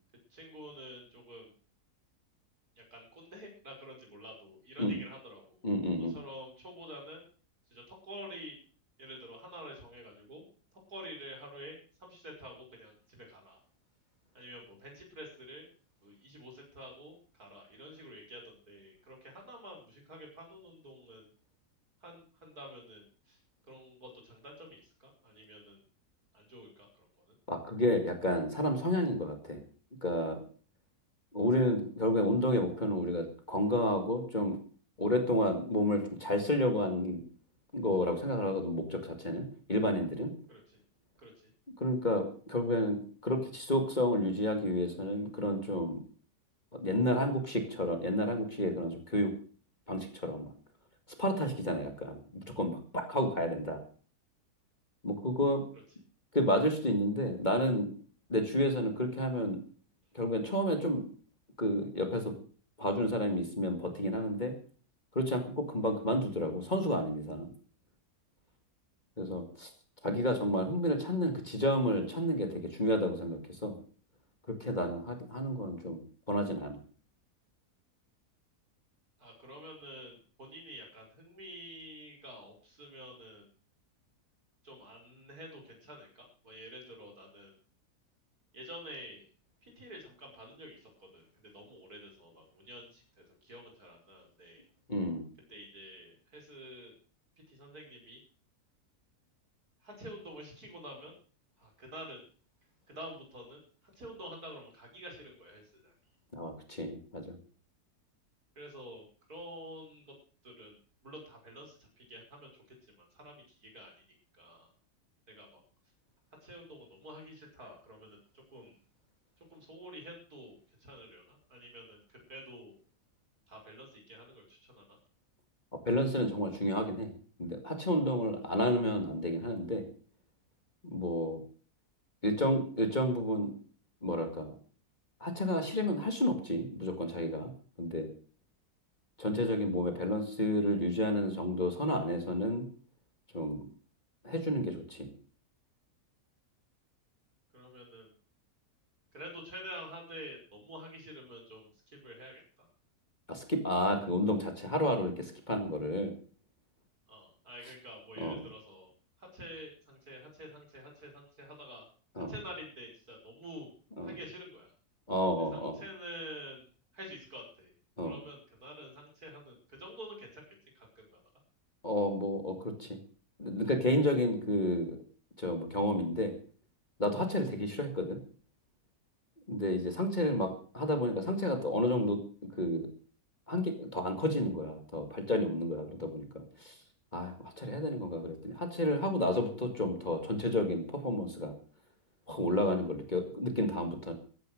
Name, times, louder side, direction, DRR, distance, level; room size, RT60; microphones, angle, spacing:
voice 1, 0.3-1.5 2.8-5.6 6.1-7.2 7.7-8.6 9.0-10.4 10.9-13.6 14.3-15.7 16.0-21.3 22.0-23.4 23.7-25.8 26.3-27.3 40.5-40.8 41.2-41.5 79.2-83.5 84.6-87.5 88.5-89.3 89.6-94.6 95.5-96.9 97.5-98.2 99.8-101.1 101.6-102.2 102.9-103.6 103.9-105.9 108.6-110.0 110.4-114.0 114.4-114.7 115.3-115.6 116.4-118.2 118.5-118.8 119.4-122.7 123.5-125.0 147.5-148.1 149.1-152.7 157.1-158.9 159.2-161.9 162.3-163.7 164.0-164.7 165.5-166.7 166.9-167.7 168.0-170.4 170.7-171.2, equal, 70° right, 1 dB, 6.0 m, -49 dB
voice 2, 5.6-6.1 27.5-29.6 30.0-30.4 31.3-34.6 35.0-37.2 37.7-40.3 41.8-46.0 46.7-49.3 49.9-50.5 51.2-52.2 52.6-53.8 55.0-55.6 56.3-57.9 58.3-59.6 60.1-61.0 61.6-62.3 62.8-64.5 65.1-67.5 69.2-69.7 70.0-73.8 74.5-76.0 76.3-76.8 94.9-95.2 106.3-107.4 125.9-129.8 130.9-131.4 132.2-133.5 134.0-134.5 135.2-137.5 137.8-138.1 139.2-142.6 143.3-143.6 144.2-145.1 153.3-156.1 158.2-158.4 162.2-162.3 164.0-164.2 165.1-165.8 168.0-168.2 171.8-173.0 173.4-175.0 175.4-176.3 177.0-178.2 179.5-182.2 182.5-182.9 183.5-186.8 187.1-191.5 192.3-194.1, left 1 dB, 30° left, 5 dB, 2.3 m, -31 dB
14.5 x 10.5 x 6.4 m, 0.41 s
omnidirectional pair, 1.7 m